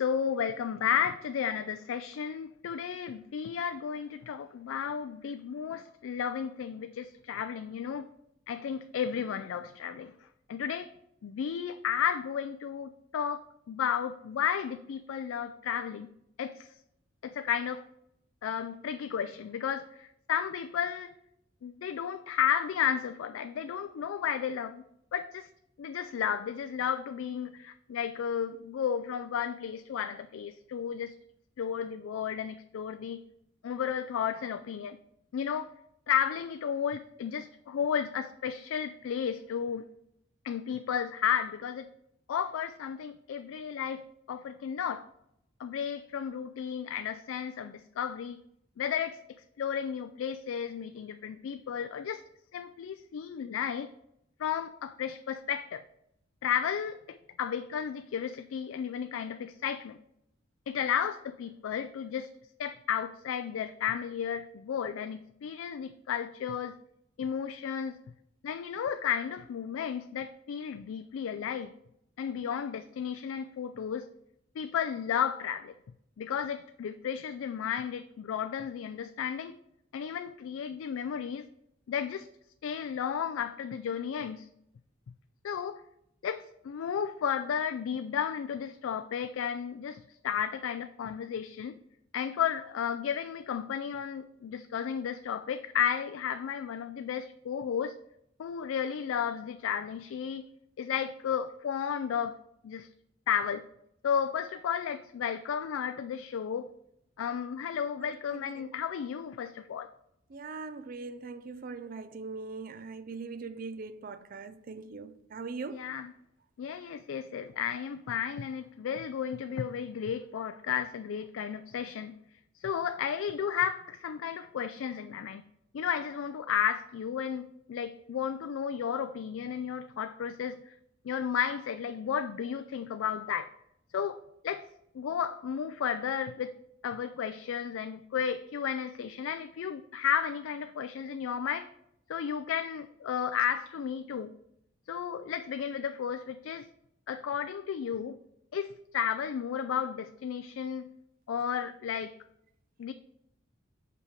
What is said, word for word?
So, welcome back to the another session. Today, we are going to talk about the most loving thing, which is traveling. You know, I think everyone loves traveling. And today, we are going to talk about why the people love traveling. It's it's a kind of um, tricky question because some people they don't have the answer for that. They don't know why they love, but just they just love. They just love to being like uh, go from one place to another place to just explore the world and explore the overall thoughts and opinion. You know, traveling it all it just holds a special place to in people's heart because it offers something everyday life offer cannot, a break from routine and a sense of discovery, whether it's exploring new places, meeting different people, or just simply seeing life from a fresh perspective. Travel it awakens the curiosity and even a kind of excitement. It allows the people to just step outside their familiar world and experience the cultures, emotions, and you know the kind of moments that feel deeply alive. And beyond destination and photos, people love traveling because it refreshes the mind, it broadens the understanding, and even create the memories that just stay long after the journey ends. So let's move further deep down into this topic and just start a kind of conversation. And for uh, giving me company on discussing this topic, I have my one of the best co-hosts who really loves the traveling. She is like uh, fond of just travel. So first of all, let's welcome her to the show. Um, hello, welcome, Thank you. and how are you? First of all. Yeah, I'm great. Thank you for inviting me. I believe it would be a great podcast. Thank you. How are you? Yeah. Yeah, yes, yes, yes. I am fine, and it will going to be a very great podcast, a great kind of session. So I do have some kind of questions in my mind. You know, I just want to ask you and like want to know your opinion and your thought process, your mindset. Like, what do you think about that? So let's go move further with our questions and Q and A session. And if you have any kind of questions in your mind, so you can uh, ask to me too. So let's begin with the first, which is according to you, is travel more about destination or like the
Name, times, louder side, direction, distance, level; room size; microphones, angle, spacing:
voice 1, 0.0-8.1 8.5-10.1 10.5-10.9 11.2-16.1 16.4-16.7 17.2-17.8 18.4-21.1 21.6-24.8 25.1-25.5 25.8-31.1 31.6-33.2 33.6-35.0 35.3-35.7 36.1-39.8 40.4-41.9 42.3-45.1 45.6-48.4 48.8-49.2 49.6-52.2 52.5-53.9 54.4-55.8 56.4-60.0 60.7-62.3 62.6-66.8 67.2-68.0 68.4-71.7 72.2-74.1 74.6-75.7 76.2-79.6 79.9-81.5 81.9-82.3 82.6-84.5 85.4-85.8 86.2-91.8 92.1-97.9 98.4-100.4 100.8-102.4 102.6-102.9 103.3-103.7 104.0-106.7 107.2-109.9 115.7-116.1 116.6-122.1 122.5-125.4 125.7-130.7 131.0-133.5 133.9-134.6 134.9-136.5 136.8-141.7 142.1-144.3 144.9-146.7 147.1-148.2 148.5-150.9 151.3-152.1 152.8-152.9, left 8 dB, 80° left, 0.3 m, -33 dB
voice 2, 110.3-115.8, right 4 dB, 45° right, 0.4 m, -41 dB
5.4 x 5.2 x 5.0 m
head